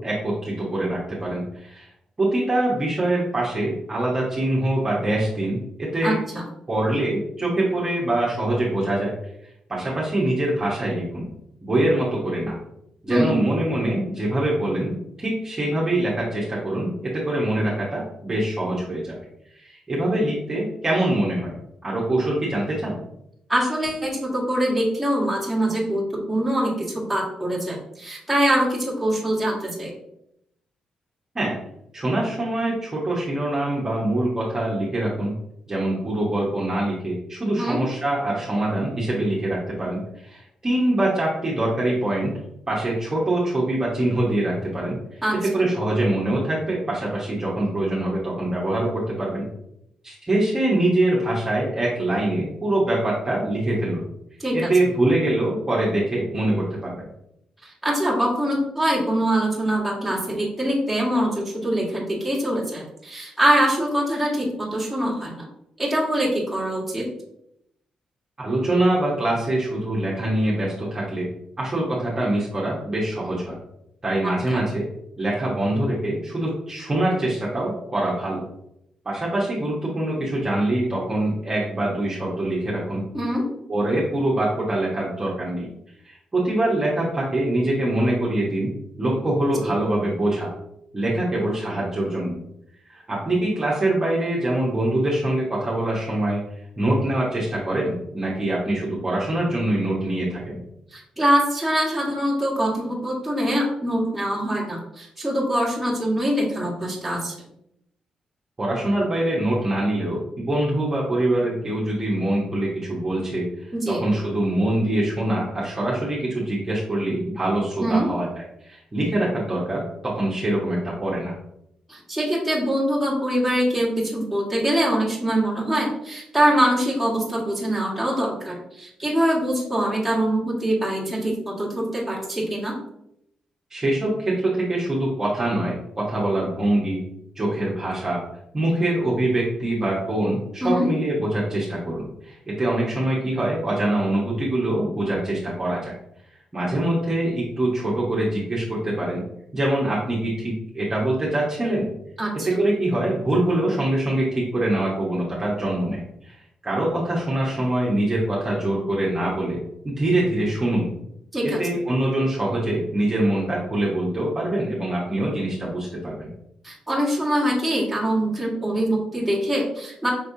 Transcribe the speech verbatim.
একত্রিত করে রাখতে পারেন। প্রতিটা বিষয়ের পাশে আলাদা চিহ্ন বা ড্যাশ দিন। এতে আচ্ছা। পড়লে চোখে পড়ে বা সহজে বোঝা যায়। পাশাপাশি নিজের ভাষায় লিখুন, বইয়ের মতো করে না। যেন হুম। মনে, মনে যেভাবে বলেন ঠিক সেইভাবেই লেখার চেষ্টা করুন। এতে করে মনে রাখাটা বেশ সহজ হয়ে যাবে। এভাবে লিখতে কেমন মনে হয়? আরো কৌশল কি জানতে চান? আসলে ছোট করে লিখলেও মাঝে, মাঝে গুরুত্বপূর্ণ অনেক কিছু বাদ পড়ে যায়। তাই আরো কিছু কৌশল জানতে চাই। হ্যাঁ, শোনার সময় ছোট শিরোনাম বা মূল কথা লিখে রাখুন। যেমন পুরো গল্প না লিখে শুধু হুম। সমস্যা আর সমাধান হিসেবে লিখে রাখতে পারেন। তিন বা চার টি দরকারি পয়েন্ট পাশে ছোট ছবি বা চিহ্ন দিয়ে রাখতে পারেন। এতে আচ্ছা। করে সহজে মনেও থাকবে, পাশাপাশি যখন প্রয়োজন হবে তখন ব্যবহারও করতে পারবেন। শেষে নিজের ভাষায় এক লাইনে পুরো ব্যাপারটা লিখে ফেলুন। ঠিক এতে আছে। ভুলে গেলেও পরে দেখে মনে করতে পারবেন। আচ্ছা, কখনো কি হয় কোনো আলোচনা বা ক্লাসে লিখতে, লিখতে মনোযোগ শুধু লেখার দিকেই চলে যায়। আর আসল কথাটা ঠিক মতো শোনা হয় না। এটা হলে কি করা উচিত? আলোচনা বা ক্লাসে শুধু লেখা নিয়ে ব্যস্ত থাকলে আসল কথাটা মিস করা বেশ সহজ হয়। তাই মাঝে আচ্ছা। মাঝে লেখা বন্ধ রেখে শুধু শোনার চেষ্টাটাও করা ভালো। পাশাপাশি গুরুত্বপূর্ণ কিছু জানলেই তখন এক বা দুই শব্দ লিখে রাখুন। হুম। পরে পুরো বাক্যটা লেখার দরকার নেই। প্রতিবার লেখার ফাঁকে নিজেকে মনে করিয়ে দিন, লক্ষ্য হলো জি। ভালোভাবে বোঝা, লেখা কেবল সাহায্যের জন্য। আপনি কি ক্লাসের বাইরে যেমন বন্ধুদের সঙ্গে কথা বলার সময় নোট নেওয়ার চেষ্টা করেন? নাকি আপনি শুধু পড়াশোনার জন্যই নোট নিয়ে থাকেন? ক্লাস ছাড়া সাধারণত কথোপকথনে নোট নেওয়া হয় না। শুধু পড়াশোনার জন্যই লেখার অভ্যাসটা আছে। পড়াশোনার বাইরে নোট না নিলেও বন্ধু বা পরিবারের কেউ যদি মন খুলে কিছু বলছে, জি। তখন শুধু মন দিয়ে শোনা আর সরাসরি কিছু জিজ্ঞেস করলেই ভালো শ্রোতা হুম। হওয়া যায়। লিখে রাখার দরকার তখন সেরকম একটা পড়ে না। সেক্ষেত্রে বন্ধু বা পরিবারের কেউ কিছু বলতে গেলে অনেক সময় মনে হয় তার মানসিক অবস্থা বুঝে নেওয়াটাও দরকার। কিভাবে বুঝবো আমি তার অনুভূতি বা ইচ্ছা ঠিক মতো ধরতে পারছি কিনা? সেসব ক্ষেত্র থেকে শুধু কথা নয়, কথা বলার ভঙ্গি, চোখের ভাষা, মুখের অভিব্যক্তি বা টোন সব হুম। মিলিয়ে বোঝার চেষ্টা করুন। এতে অনেক সময় কি হয়, অজানা অনুভূতিগুলো বোঝার চেষ্টা করা যায়। মাঝে মধ্যে একটু ছোট করে জিজ্ঞেস করতে পারেন, যেমন আপনি কি ঠিক এটা বলতে চাচ্ছিলেন? এতে আচ্ছা। করে কি হয়, ভুল হলেও সঙ্গে সঙ্গে ঠিক করে নেওয়ার প্রবণতাটা জন্ম নেয়। কারো কথা শোনার সময় নিজের কথা জোর করে না বলে ধীরে ধীরে শুনুন। ঠিক এতে আছে। অন্যজন সহজে নিজের মনটা খুলে বলতেও পারবেন এবং আপনিও জিনিসটা বুঝতে পারবেন। অনেক সময় হয় কি কারো মুখের অভিব্যক্তি দেখে বা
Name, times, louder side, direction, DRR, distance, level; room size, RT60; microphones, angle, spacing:
voice 1, 0.0-1.9 2.2-6.2 6.7-9.1 9.7-11.3 11.6-12.6 13.0-19.1 19.5-21.5 21.8-23.0 31.3-31.6 31.9-35.3 35.7-42.3 42.7-45.0 45.4-49.4 50.0-54.0 54.5-57.0 68.4-71.3 71.6-73.5 74.0-74.9 75.2-78.4 79.0-83.0 83.7-85.7 86.0-88.7 89.0-90.5 90.9-92.4 92.9-96.4 96.8-100.6 108.6-121.4 133.7-137.0 137.3-138.2 138.5-146.0 146.5-149.2 149.5-151.9 152.3-156.4 156.6-159.6 159.8-160.9 161.4-166.3, right 1 dB, 25° right, -5 dB, 1.1 m, -24 dB
voice 2, 23.5-29.9 37.6-37.8 45.2-45.3 54.4-54.7 57.6-65.5 65.8-67.1 74.5-74.6 83.1-83.4 89.6-89.7 100.9-107.3 113.7-114.0 117.8-118.1 121.9-132.7 140.6-140.9 152.2-152.5 161.3-161.6 166.6-170.1, right 1 dB, ahead, -5 dB, 1.6 m, -23 dB
5.3 x 3.3 x 2.7 m, 0.78 s
cardioid pair, 95°, 2 cm